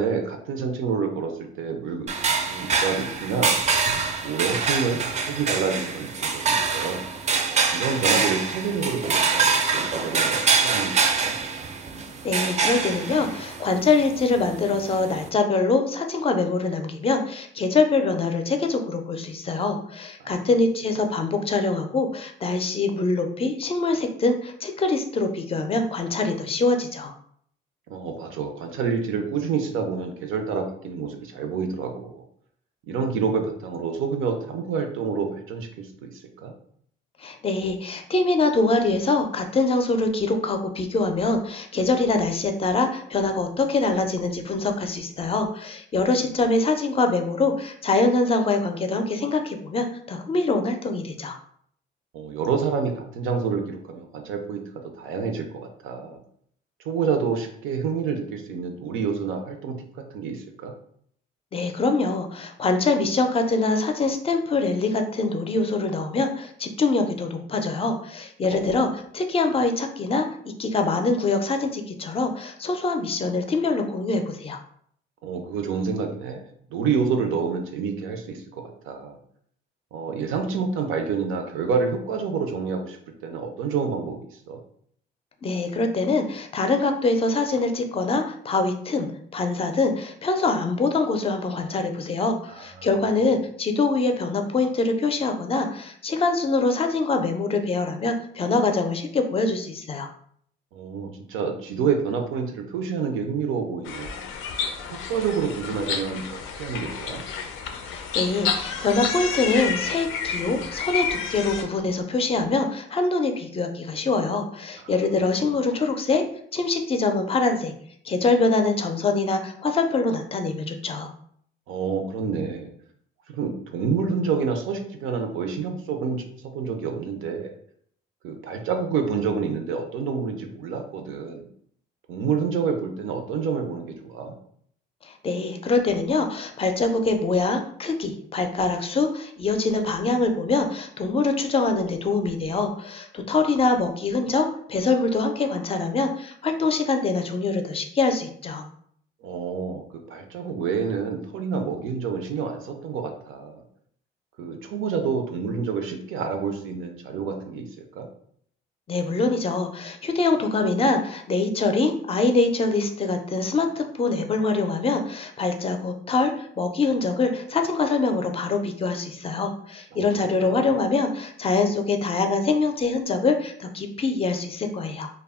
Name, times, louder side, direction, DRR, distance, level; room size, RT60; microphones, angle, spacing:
voice 1, 0.0-2.1 2.4-3.5 4.2-7.0 7.7-11.5 20.2-20.4 27.9-32.2 32.9-36.1 36.4-36.5 46.1-46.3 52.1-56.2 56.9-60.7 68.5-68.8 75.2-79.2 79.9-84.2 84.5-84.6 92.5-92.9 100.7-104.2 104.9-107.2 121.7-122.7 123.3-127.5 128.2-131.5 132.1-134.4 149.2-153.6 154.4-157.7 157.9-158.1 170.4-170.7, right 5 dB, 90° right, 5 dB, 0.5 m, -28 dB
sound 1, 2.1-15.3, right 5 dB, 35° right, 0.4 m, -25 dB
voice 2, 12.2-27.1 37.2-51.4 61.5-74.6 85.4-89.1 89.3-100.1 107.9-116.2 116.5-117.7 118.0-121.1 135.0-148.6 158.9-175.1, left 3 dB, 30° left, 6 dB, 0.4 m, -24 dB
sound 2, 103.8-111.6, left 6 dB, 90° left, 0.4 m, -30 dB
2.2 x 2.0 x 3.5 m, 0.64 s
cardioid pair, 90°, 20 cm